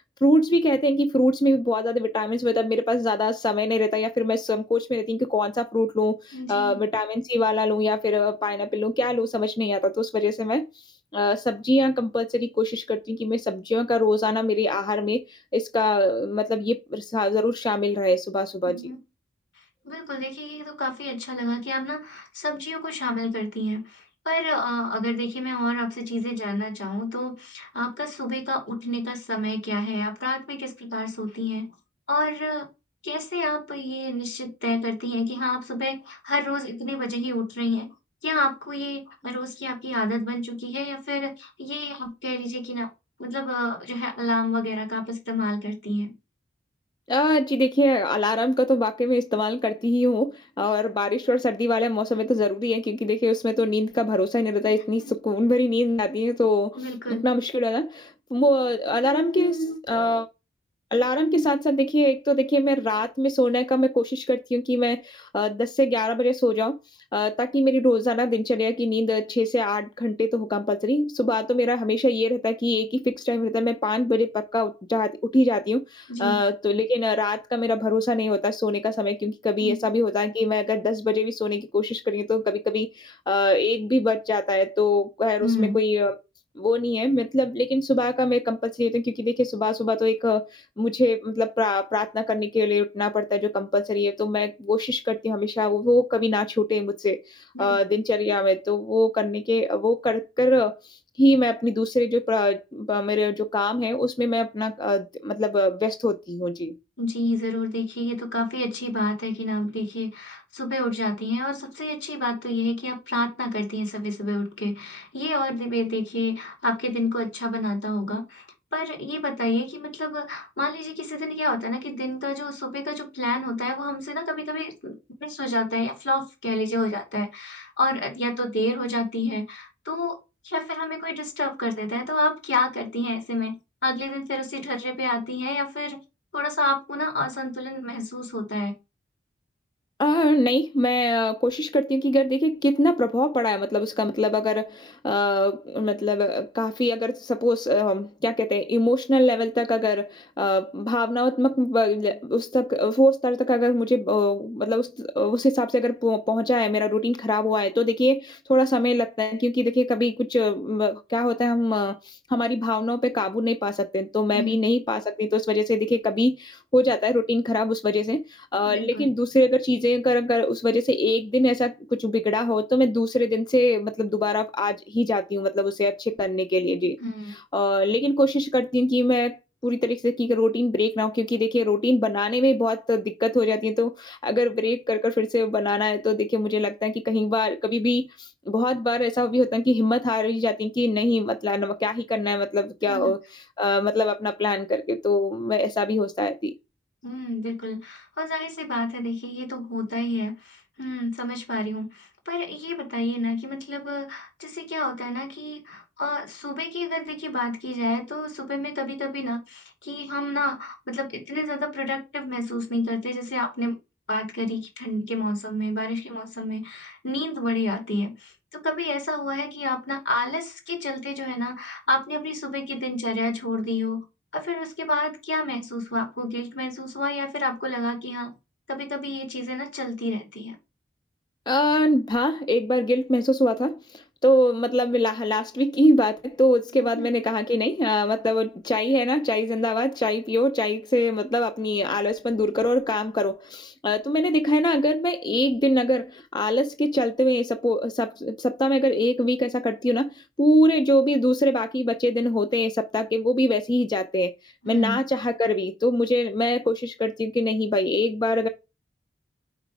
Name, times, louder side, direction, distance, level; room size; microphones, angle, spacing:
voice 1, 0.2-10.6 11.1-18.8 47.1-56.8 57.2-60.3 60.9-66.8 67.1-86.2 86.6-100.8 101.2-106.7 140.0-177.0 177.5-193.2 193.6-196.5 231.5-254.3 254.7-258.5, left 1 dB, 25° left, 0.5 m, -23 dB
voice 2, 6.3-6.8 18.6-19.0 19.8-31.7 32.1-32.7 33.0-37.9 38.2-42.9 43.2-46.1 54.6-55.1 56.8-57.3 76.1-76.4 79.6-79.9 85.4-85.8 97.5-97.7 107.0-118.4 118.7-130.2 130.4-136.0 136.3-138.7 164.3-164.6 168.7-169.1 177.0-177.3 192.9-193.1 197.0-213.8 214.1-224.0 224.3-228.3 228.7-230.5 236.7-237.1 254.6-255.0, left 1 dB, 90° left, 2.7 m, -29 dB
5.0 x 4.9 x 4.7 m
head